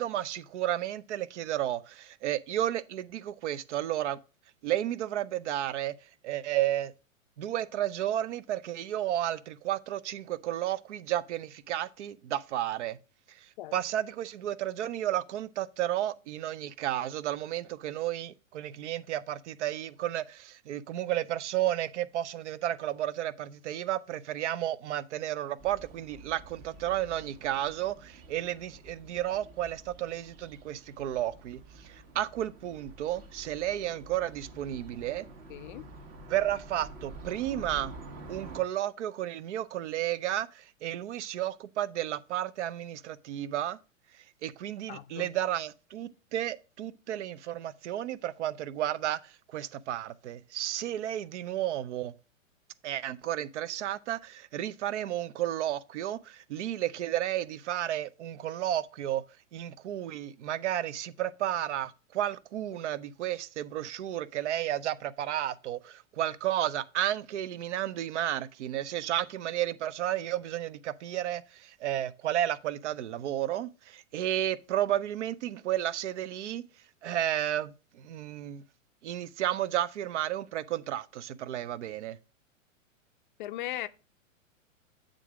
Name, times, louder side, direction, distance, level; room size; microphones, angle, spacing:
voice 1, 0.0-4.2 4.6-5.9 6.2-6.9 7.4-13.0 13.7-35.3 36.3-37.9 38.3-43.8 44.4-52.1 52.8-59.2 59.5-76.6 77.0-78.6 79.0-82.2, right 12 dB, 60° right, 0.7 m, -32 dB
sound 1, 25.6-38.6, right 2 dB, 35° right, 1.3 m, -49 dB
voice 2, 35.5-35.8 44.9-45.3 83.4-83.9, left 14 dB, 40° left, 0.5 m, -38 dB
9.0 x 3.8 x 4.8 m
hypercardioid pair, 110°, 40 cm